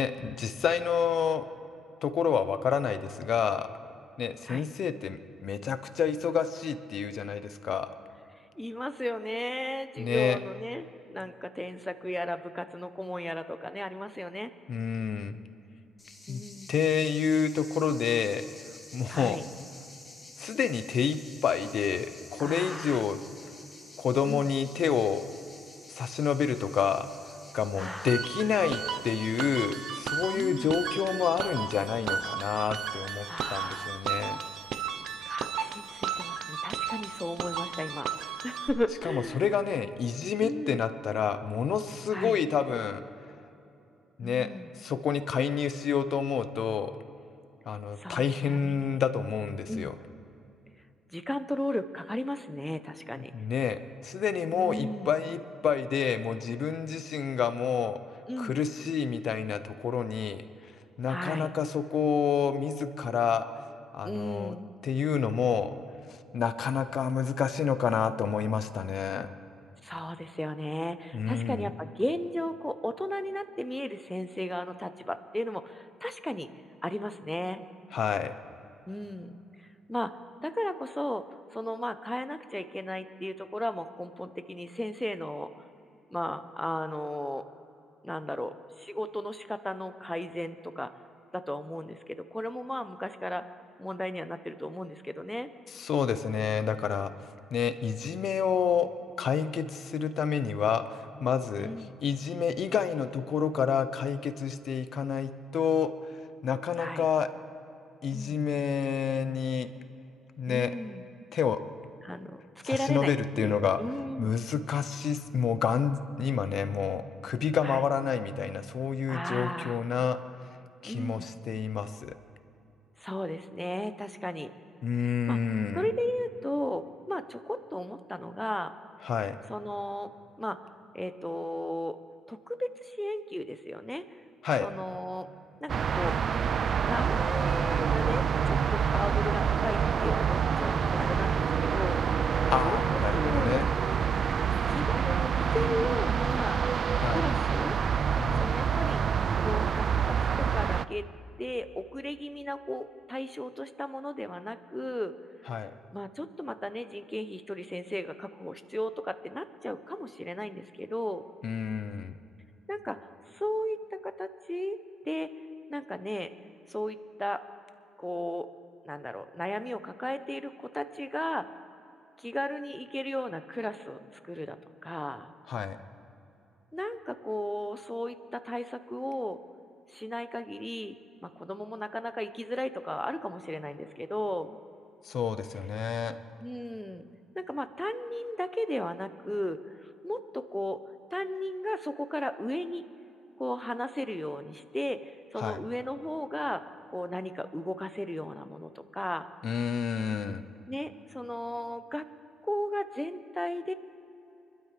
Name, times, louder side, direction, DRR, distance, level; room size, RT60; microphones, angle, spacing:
voice 1, 0.0-1.4 2.0-3.7 4.2-7.9 10.0-10.4 14.7-15.4 16.3-16.4 16.7-18.4 18.9-19.4 20.4-23.2 24.0-25.3 25.9-27.1 27.5-34.4 39.0-43.0 44.2-44.5 44.8-46.9 47.7-49.9 53.3-58.0 58.4-60.4 61.0-63.4 63.9-64.5 64.8-65.7 66.1-69.3 71.1-71.7 77.9-78.3 95.7-97.1 97.5-98.9 99.2-100.8 101.2-101.7 102.0-105.9 106.4-107.3 108.0-109.7 110.4-110.7 111.3-111.6 112.6-113.8 114.2-120.2 120.8-122.1 124.8-125.8 129.0-129.4 134.4-134.7 142.5-143.7 147.0-147.2 148.2-148.6 155.5-155.7 161.4-162.1 175.5-175.8 185.1-186.1 195.4-195.6 199.4-200.4, left 7 dB, 60° left, 11 dB, 0.8 m, -29 dB
voice 2, 8.6-14.5 16.3-16.7 19.1-19.4 22.4-23.0 24.2-24.5 27.7-28.1 30.3-30.7 33.2-33.9 35.2-38.1 38.4-39.6 40.4-40.8 42.1-42.4 44.2-44.7 48.0-49.0 49.7-49.9 51.1-53.3 54.5-55.1 58.3-58.6 61.1-61.5 64.0-64.7 69.8-76.5 76.8-77.6 78.9-79.4 79.9-80.1 80.4-81.2 81.5-85.5 86.1-87.4 88.0-90.9 91.3-93.5 93.8-95.5 101.6-101.9 106.8-107.1 108.1-108.4 110.5-111.0 112.0-113.1 113.4-114.3 117.6-117.8 119.1-119.8 120.8-121.3 123.0-124.5 124.9-125.4 125.7-128.7 129.5-130.1 130.4-130.7 130.9-132.0 132.3-134.0 134.6-135.3 135.6-136.2 136.8-142.2 142.6-142.8 143.1-143.6 144.7-146.6 147.1-147.8 148.4-149.0 149.4-151.1 151.4-155.2 155.9-161.2 162.7-163.0 163.3-164.8 165.0-165.3 165.7-166.3 166.7-167.4 168.0-168.5 168.8-171.5 172.2-175.3 176.7-179.4 179.9-184.6 186.4-187.0 187.3-190.8 191.1-192.8 193.4-196.6 196.9-199.3 200.7-202.0 202.4-203.7, left 1 dB, 5° left, 10 dB, 0.8 m, -35 dB
sound 1, 16.0-30.5, left 2 dB, 25° left, 2.8 m, -51 dB
sound 2, 28.1-38.7, right 7 dB, 80° right, 0.8 m, -35 dB
sound 3, 135.7-150.9, right 7 dB, 50° right, 0.4 m, -27 dB
25.5 x 12.5 x 3.4 m, 2.8 s
cardioid pair, 90°, 0 cm